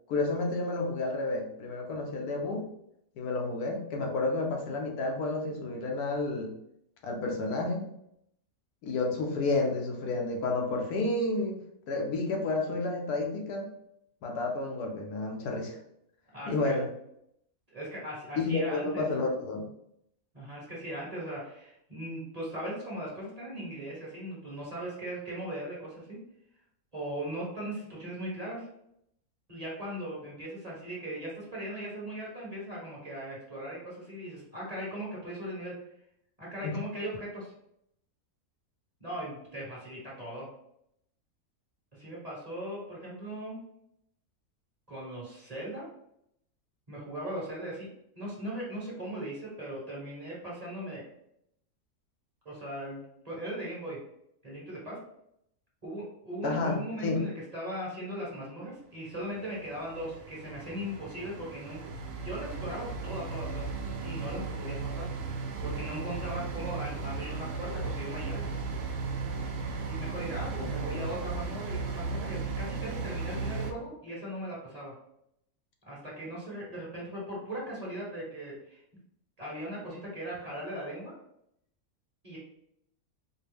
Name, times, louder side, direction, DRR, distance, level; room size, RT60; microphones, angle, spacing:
voice 1, 0.1-2.7 3.2-6.5 7.0-7.9 8.8-11.6 11.9-13.7 14.2-15.8 16.5-16.9 18.3-19.7 36.6-36.8 56.4-57.3 70.6-70.7 70.9-71.1, left 2 dB, 80° left, 1 dB, 1.2 m, -30 dB
voice 2, 16.3-16.8 17.7-19.1 20.3-26.2 26.9-28.7 29.5-35.7 36.4-37.5 39.0-40.5 41.9-43.6 44.9-45.9 46.9-47.9 48.2-51.0 52.4-54.0 54.4-55.0 55.8-61.8 62.2-63.7 64.0-65.1 65.6-68.5 69.9-74.9 75.9-78.8 79.4-81.1 82.2-82.4, right 1 dB, 30° right, -6 dB, 1.2 m, -39 dB
sound 1, 59.5-73.7, right 4 dB, 90° right, 1.2 m, -36 dB
4.2 x 2.2 x 3.3 m, 0.76 s
omnidirectional pair, 1.6 m